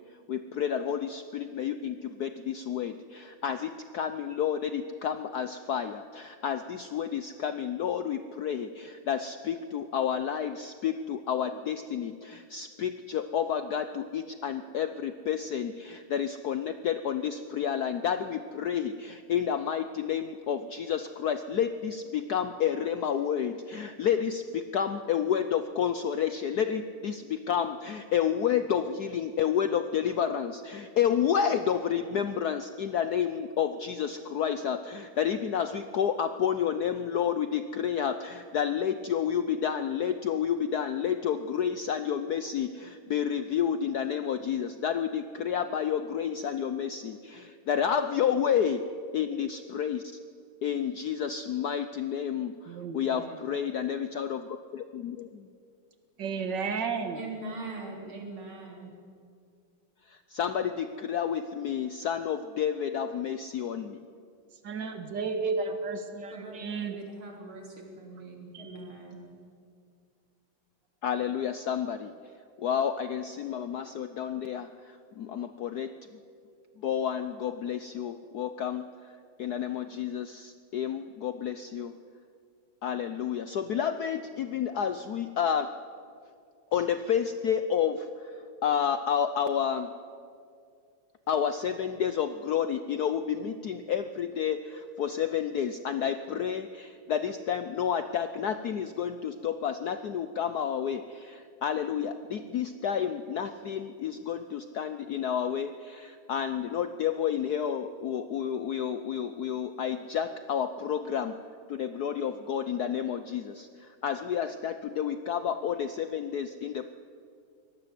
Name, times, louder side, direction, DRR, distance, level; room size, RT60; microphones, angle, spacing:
voice 1, 0.3-1.9 2.2-2.9 3.4-3.6 3.9-6.0 6.4-8.7 9.1-12.1 12.5-15.7 16.1-18.9 19.3-22.0 22.3-24.4 24.7-38.2 38.5-42.7 43.1-47.1 47.7-48.8 49.1-50.0 50.6-52.5 52.9-54.4 55.0-55.1 60.4-63.8 71.0-72.0 72.6-74.6 75.3-75.9 76.8-78.8 79.4-80.2 80.7-81.9 82.8-85.7 86.7-87.9 88.6-89.9 91.3-94.6 95.0-96.6 97.1-101.0 101.6-105.7 106.3-111.3 111.8-113.4 114.0-116.9, left 8 dB, 70° left, 10 dB, 0.9 m, -30 dB
voice 2, 52.7-53.5 56.2-57.2 64.7-67.0, right 4 dB, 55° right, 7 dB, 2.3 m, -33 dB
voice 3, 57.1-58.9 66.3-69.3, right 3 dB, 70° right, 0 dB, 4.6 m, -42 dB
23.5 x 18.5 x 8.2 m, 2.3 s
omnidirectional pair, 2.4 m